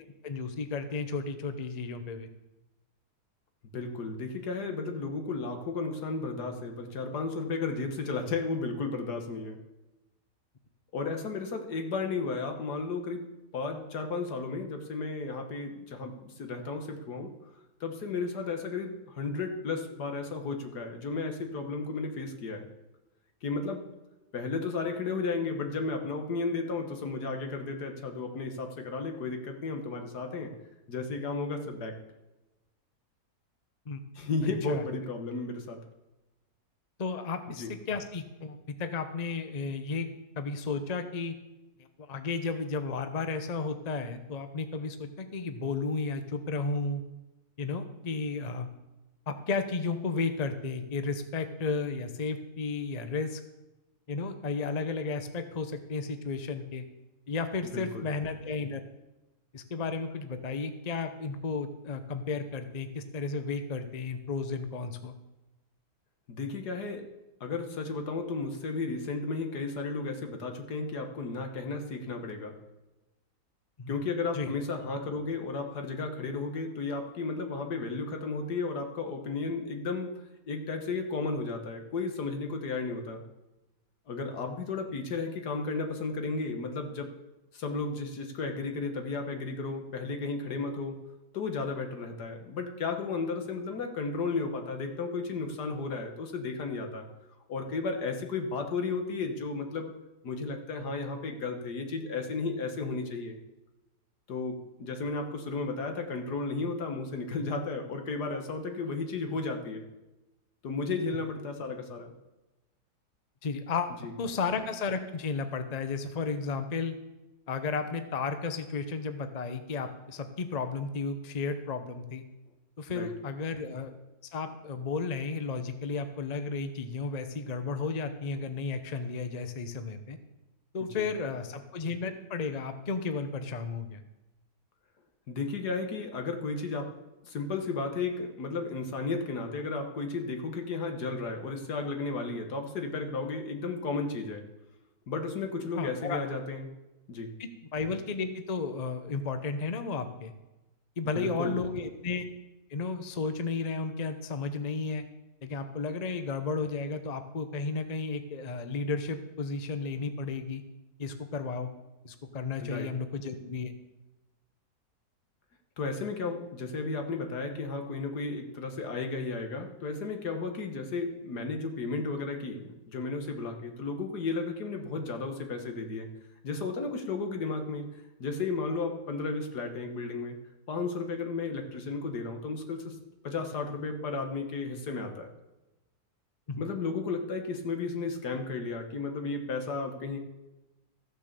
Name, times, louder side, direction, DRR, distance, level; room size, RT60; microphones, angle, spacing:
voice 1, 0.2-2.3 33.9-34.0 34.7-34.8 37.0-40.1 40.4-41.3 42.0-47.0 47.6-48.7 49.3-53.4 54.1-56.8 57.3-58.8 59.5-65.1 73.8-73.9 74.3-74.5 113.4-117.0 117.5-122.2 122.8-123.9 124.3-130.2 130.7-134.0 145.7-146.2 147.4-150.3 151.0-152.2 152.7-155.0 155.4-160.6 161.0-161.7 162.0-163.7 186.5-186.6, left 4 dB, 35° left, 8 dB, 0.7 m, -33 dB
voice 2, 3.7-9.6 10.9-13.3 13.5-17.3 17.8-22.7 23.4-23.8 24.3-30.5 30.9-31.9 34.2-35.8 37.5-37.7 57.7-58.1 66.3-67.0 67.4-72.5 73.9-80.2 80.5-83.2 84.1-87.1 87.5-90.9 91.3-97.1 97.5-99.9 100.2-103.4 104.3-109.8 110.6-112.1 114.0-114.1 122.9-123.1 131.0-131.1 135.3-136.9 137.2-144.4 145.1-146.7 147.1-147.3 151.1-151.6 162.6-162.9 165.8-176.1 176.4-177.9 178.2-180.4 180.7-183.0 183.2-185.3 186.6-190.2, left 3 dB, 80° left, 5 dB, 1.9 m, -34 dB
14.5 x 6.7 x 6.8 m, 1.0 s
omnidirectional pair, 1.7 m